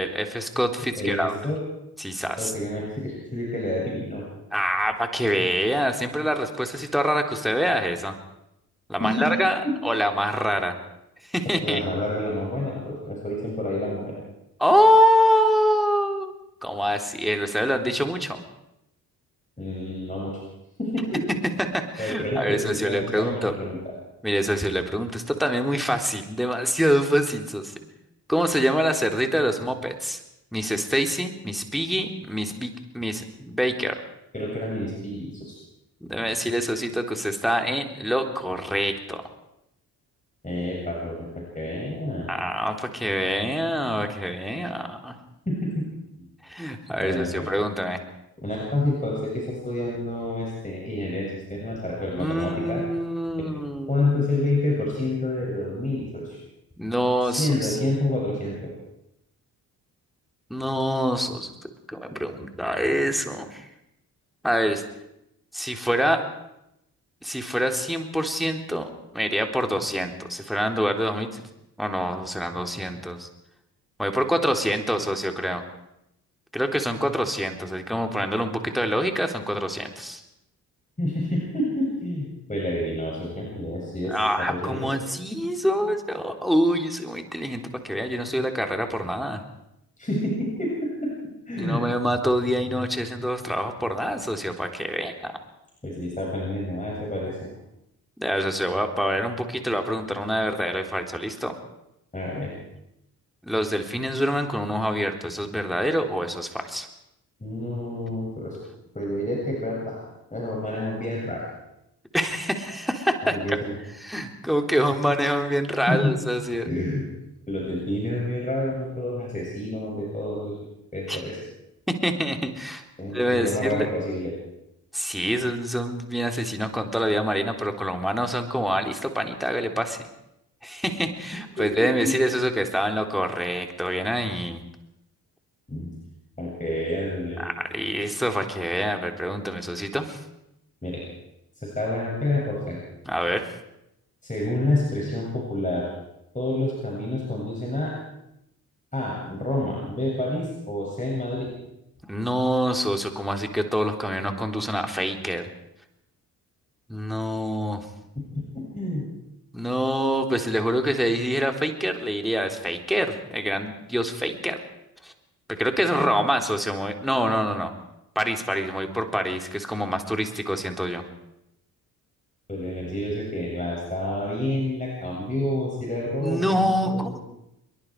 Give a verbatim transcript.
El F. Scott Fitzgerald. Quizás. Porque me sí, sí que le adivino. Ah, para que vea. Siempre la respuesta así toda rara que usted vea es esa. ¿La más larga o la más rara? Es que la más larga es la más buena, pues eso dicen por ahí las mujeres. ¡Oh! ¿Cómo así? Eh, Ustedes lo han dicho mucho. Mm, no mucho. Pero A ver, pregúntese, socio, le ¿qué, qué me va a pregunto. preguntar? Mire, socio, le pregunto. Esto también muy fácil. Demasiado fácil, socio. ¿Cómo se llama la cerdita de los Muppets? Miss Stacy, Miss Piggy, Miss, Big- Miss Baker. Creo que eran mis pisos. Debe decirle, socito, que usted está en lo correcto. Eh, para, para que Ah, para que vea, para que vea. A ver, Bueno, socio, pregúntame. una fácil para usted que está estudiando este, ingeniería de sistemas para ver matemáticas. Eh, ¿Cuánto es el Mm, veinte por ciento de dos mil, socio? no, cien, socio. doscientos, cuatrocientos. No, socio, ¿usted por qué me pregunta eso? A ver, si fuera, si fuera cien por ciento me iría por doscientos. Si fuera en lugar de dos mil, o no, serán doscientos. Me voy por cuatrocientos, socio, creo. Creo que son cuatrocientos, así como poniéndole un poquito de lógica, son cuatrocientos. Pues la adivinó, socio. Sí, es, está Ah, muy ¿cómo bien. así, socio? Uy, yo soy muy inteligente para que vean, yo no estoy de la carrera por nada. Yo no me mato día y noche haciendo los trabajos por nada, socio, para que vea. Pues sí, está aprendiendo, nada se parece. De ver, socio, voy a- para ver un poquito, le voy a preguntar una de verdadero y falso, ¿listo? A ver. ¿Los delfines duermen con un ojo abierto? ¿Eso es verdadero o eso es falso? No, pues, pues yo diría que verdad. Pero manejamos bien raro. Así que sí. Como que un manejo bien raro, socio. Los delfines son muy raros, son todos asesinos de todos. Es por eso. Es Debe lo más raro decirle. posible. Sí, son, son bien asesinos con toda la vida marina, pero con los humanos son como, ah, listo, panita, que le pase. Pues deben decir eso, eso que estaba en lo correcto, bien ahí. Aunque vean, Ah, listo, para que vean. A ver, pregúntame, socito. mire, se está hablando de por ciento. A ver. Según la expresión popular, todos los caminos conducen a A, Roma, B, París o C, Madrid. No, socio, ¿cómo así que todos los caminos conducen a Faker? No. No, pues le juro que si ahí dijera Faker, le diría, es Faker, el gran dios Faker. Pero creo que es Roma, socio. muy- No, no, no, no. París, París, voy por París, que es como más turístico, siento yo. Pues le decía eso que la estaba bien, la cambió, si era Roma, No, ¿cómo? no.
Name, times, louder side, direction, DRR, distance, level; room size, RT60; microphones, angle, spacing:
voice 1, 0.0-1.4 2.0-2.5 4.5-8.1 8.9-10.8 11.3-11.8 14.6-16.3 16.6-18.4 21.6-23.5 24.2-27.7 28.3-30.2 30.5-34.0 36.0-39.2 42.3-45.2 46.4-48.0 52.1-54.3 56.8-57.8 60.5-61.5 61.9-63.7 64.4-64.8 65.5-66.3 67.2-71.4 71.8-73.3 74.0-75.6 76.5-80.2 84.1-89.4 91.6-95.3 98.2-101.5 103.4-106.9 112.1-113.6 114.0-116.7 121.1-121.2 121.9-122.8 123.1-123.9 124.9-130.0 130.6-134.6 137.4-140.2 143.1-143.5 152.1-155.5 156.9-157.9 159.5-164.6 165.0-165.1 165.5-167.7 168.2-171.0 176.2-177.2, equal, ahead, 3 dB, 3.7 m, -25 dB
voice 2, 0.9-1.6 2.4-4.2 9.0-9.3 9.6-9.8 11.6-14.1 19.6-20.4 20.8-21.2 22.0-23.9 34.3-35.6 40.4-41.3 41.5-42.3 45.5-45.9 46.2-46.3 47.0-47.5 48.4-52.8 53.9-56.4 57.4-58.7 81.0-84.9 88.3-88.4 90.0-91.1 91.5-91.8 95.8-97.5 102.1-102.5 107.4-108.6 108.9-110.0 110.3-111.5 113.2-113.7 115.9-116.2 116.7-117.1 117.5-120.5 120.9-121.4 123.0-124.3 131.6-132.1 135.7-135.9 136.4-137.4 140.8-141.0 141.6-142.8 144.2-145.9 146.3-147.9 148.9-151.5 158.1-159.1 172.5-177.1, left 1 dB, 15° left, -3 dB, 7.9 m, -28 dB
25.5 x 22.5 x 4.9 m, 0.82 s
figure-of-eight pair, 40°, 50 cm